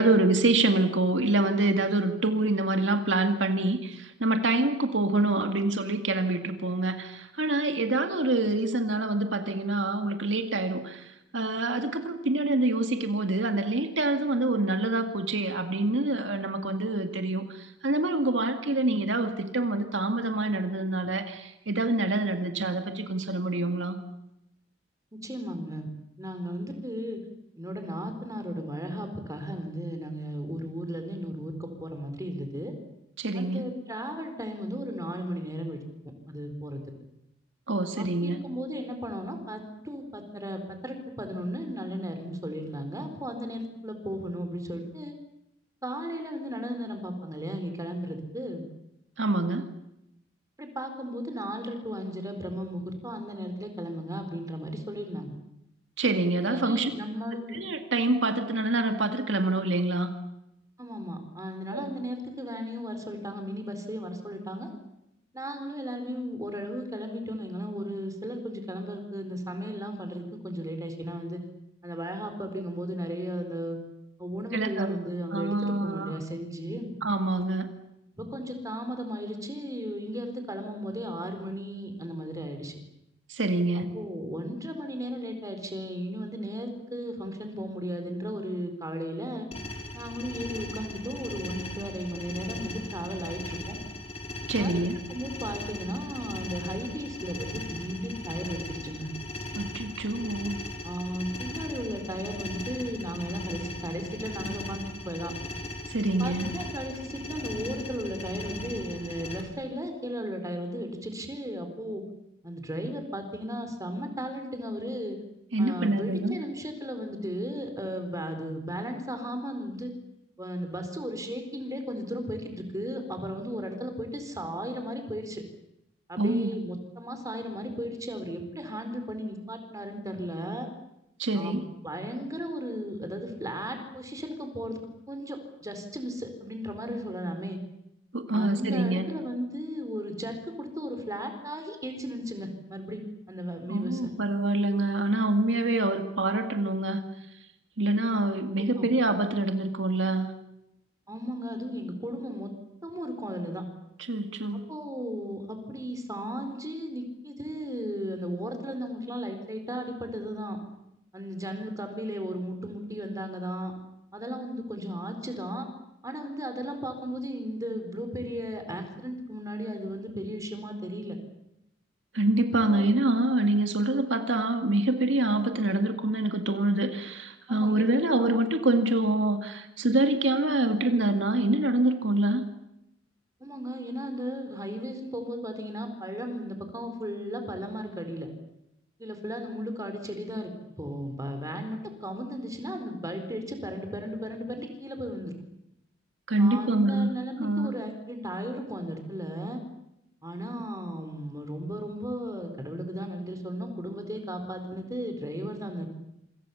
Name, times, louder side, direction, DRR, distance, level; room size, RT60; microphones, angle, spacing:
voice 1, 0.0-24.0 33.2-33.6 37.7-38.4 49.2-49.6 56.0-56.9 57.5-60.1 61.7-61.9 74.5-74.9 75.3-76.1 77.0-77.7 83.3-83.9 94.5-95.0 99.6-100.6 105.9-106.5 115.5-116.4 126.2-126.5 131.2-131.6 138.1-139.1 143.7-147.0 147.8-150.3 154.1-154.7 172.1-182.4 196.3-197.1 197.4-197.8, right 2 dB, 80° right, 6 dB, 2.2 m, -26 dB
voice 2, 25.1-25.9 26.2-27.2 27.6-32.7 33.3-35.8 36.3-36.8 38.0-45.1 45.8-48.6 50.6-55.4 56.5-57.6 60.8-64.7 65.3-71.4 71.8-73.8 74.2-76.9 78.2-82.7 83.7-89.5 89.9-93.8 94.6-94.8 95.1-99.1 100.8-105.3 106.2-112.0 112.4-115.2 115.6-119.9 120.4-125.4 126.1-130.7 131.3-134.8 135.1-137.6 138.3-144.1 148.5-148.9 151.1-152.5 152.8-153.7 154.7-160.6 161.1-163.7 164.1-165.7 166.0-171.2 172.5-172.8 177.5-178.4 183.4-188.3 189.0-190.5 190.8-195.3 196.4-199.6 200.2-205.9, equal, 20° right, 6 dB, 4.2 m, -35 dB
sound 1, 89.5-109.4, left 1 dB, 35° left, 5.3 m, -38 dB
27.5 x 25.5 x 7.1 m, 0.84 s
head